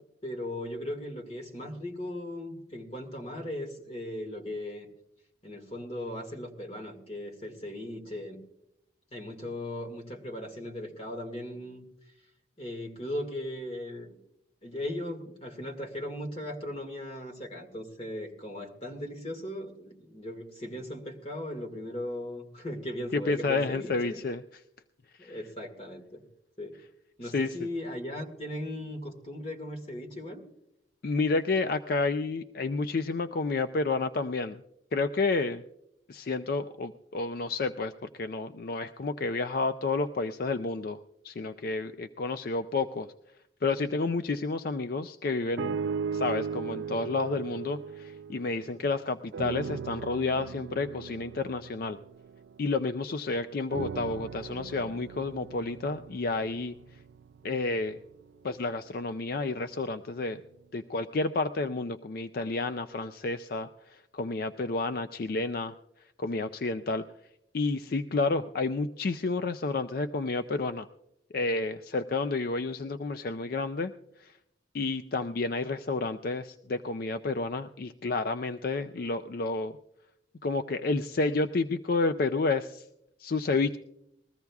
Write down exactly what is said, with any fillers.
pero yo creo que lo que es más rico en cuanto a mar es eh, lo que en el fondo hacen los peruanos, que es el ceviche. Hay mucho, muchas preparaciones de pescado también eh, crudo que ellos al final trajeron mucha gastronomía hacia acá. Entonces, como es tan delicioso, yo si pienso en pescado es lo primero que ¿Qué pienso que es el piensas en ceviche. ceviche? Exactamente, sí. No sé Sí, sí. si allá tienen costumbre de comer ceviche igual. Mira que acá hay, hay muchísima comida peruana también. Creo que siento, o, o no sé, pues, porque no, no es como que he viajado a todos los países del mundo, sino que he, he conocido pocos. Pero sí tengo muchísimos amigos que viven, sabes, como en todos lados del mundo, y me dicen que las capitales están rodeadas siempre de cocina internacional. Y lo mismo sucede aquí en Bogotá. Bogotá es una ciudad muy cosmopolita y hay eh, pues la gastronomía y restaurantes de, de cualquier parte del mundo, comida italiana, francesa, comida peruana, chilena, comida occidental. Y sí, claro, hay muchísimos restaurantes de comida peruana. Eh, cerca de donde vivo hay un centro comercial muy grande y también hay restaurantes de comida peruana y claramente lo, lo, como que el sello típico del Perú es su ceviche.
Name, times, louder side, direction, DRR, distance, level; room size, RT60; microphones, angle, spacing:
voice 1, 0.2-4.9 5.4-8.4 9.1-11.9 12.6-14.2 14.6-24.2 25.2-26.2 26.6-26.8 27.2-30.4, left 1 dB, 30° left, 3 dB, 1.9 m, -38 dB
voice 2, 23.1-24.4 25.2-25.4 27.3-27.5 31.0-34.6 34.9-35.6 36.1-41.0 41.2-43.1 43.6-45.8 46.1-52.0 52.6-56.8 57.4-58.0 58.4-60.4 60.7-65.8 66.2-67.0 67.5-70.9 71.3-73.9 74.2-74.3 74.7-79.8 80.4-82.9 83.2-83.8, left 3 dB, 50° left, 10 dB, 0.4 m, -30 dB
sound 1, 45.6-48.9 49.3-53.1 53.7-57.9 58.6-58.7, right 6 dB, 70° right, 0.3 m, -38 dB
21.5 x 14.5 x 2.3 m, 0.79 s
head